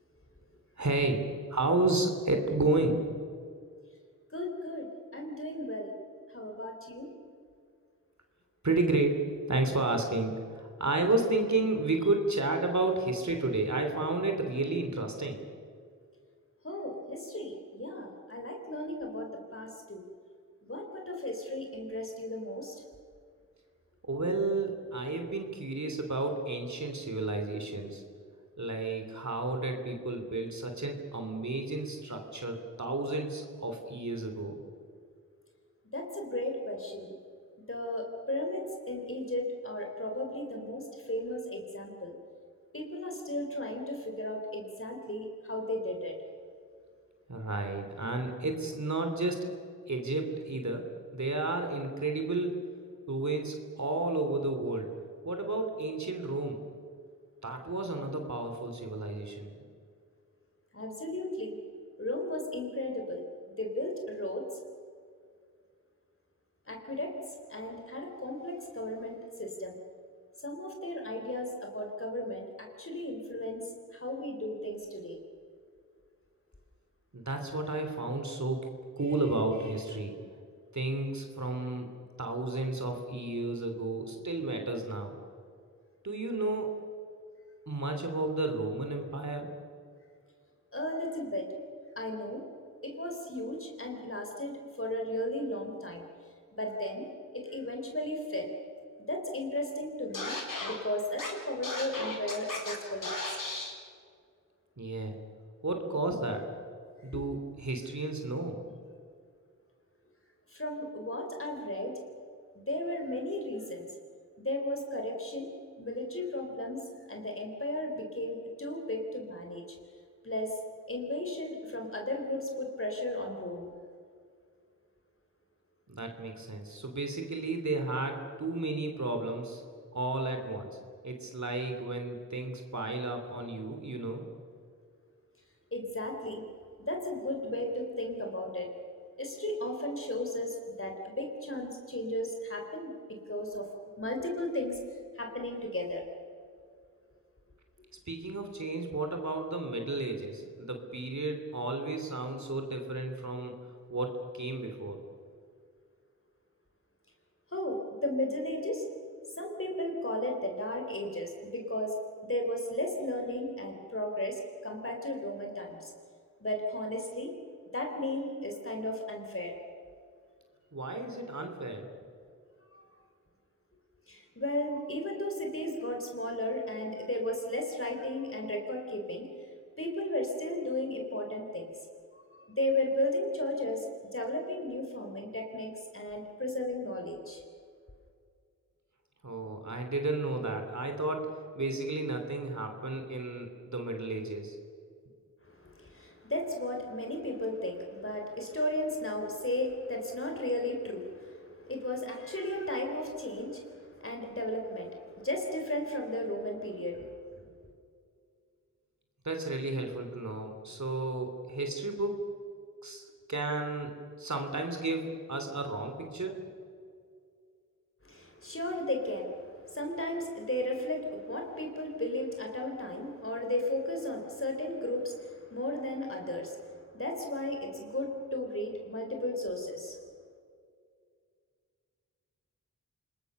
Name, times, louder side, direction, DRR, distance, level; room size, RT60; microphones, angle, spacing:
voice 1, 0.8-3.0 8.6-15.4 24.0-28.0 28.6-34.6 47.3-49.4 49.9-50.8 51.1-52.5 53.1-54.9 55.2-56.6 57.4-59.5 77.1-78.6 79.0-80.1 80.7-81.9 82.2-85.1 86.0-86.7 87.7-89.5 104.8-105.1 105.6-106.4 107.0-108.5 125.9-129.6 129.9-130.8 131.0-134.2 148.1-153.5 153.9-155.0 170.7-171.8 189.2-191.3 191.5-194.5 209.2-212.3 212.8-216.4, right 2 dB, 60° right, 5 dB, 3.2 m, -32 dB
voice 2, 4.3-5.9 6.3-7.1 16.6-20.0 20.6-22.8 35.9-37.1 37.7-42.1 42.7-46.1 60.7-61.6 62.0-63.2 63.6-64.5 66.7-67.1 67.5-69.8 70.4-75.2 90.7-91.5 92.0-92.4 92.8-96.1 96.6-97.1 97.3-98.5 99.1-103.2 107.1-107.2 110.5-112.0 112.5-113.9 114.4-115.5 115.8-119.6 120.2-120.5 120.9-123.7 135.7-136.4 136.8-138.7 139.2-142.9 143.3-143.7 144.0-144.8 145.2-146.1 157.5-158.8 159.4-161.9 162.2-165.9 166.4-167.4 167.7-169.5 172.7-172.9 174.1-179.3 179.8-181.7 182.1-183.8 184.1-187.4 195.4-207.5 218.0-230.0, left 1 dB, 40° left, 3 dB, 4.0 m, -35 dB
Scratching (performance technique), 100.1-100.7 101.2-101.3 101.6-102.7 103.0-103.7, left 2 dB, 75° left, 4.5 m, -35 dB
28.0 x 20.0 x 6.6 m, 2.2 s
wide cardioid pair, 55°, 33 cm